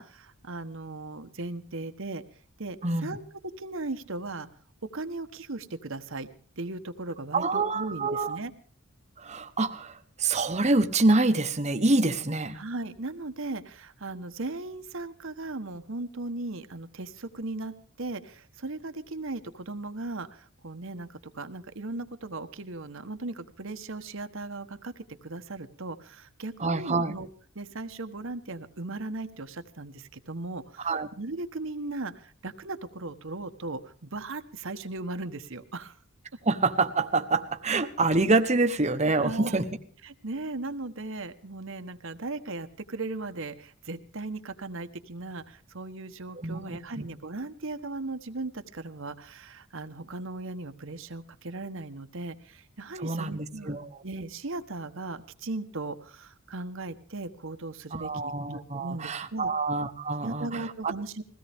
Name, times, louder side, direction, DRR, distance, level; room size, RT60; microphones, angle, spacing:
voice 1, 0.0-2.2 2.6-4.5 4.9-6.3 6.6-8.5 12.6-27.3 27.5-36.0 39.2-39.6 40.0-53.8 54.0-59.5 60.2-61.2, right 2 dB, 60° right, 9 dB, 1.2 m, -37 dB
voice 2, 2.8-3.2 7.3-8.4 9.2-12.6 26.6-27.1 30.8-31.1 36.5-39.7 46.4-47.0 52.9-53.9 57.9-60.6, right 3 dB, 30° right, 9 dB, 1.1 m, -26 dB
21.5 x 16.5 x 3.5 m, 0.43 s
head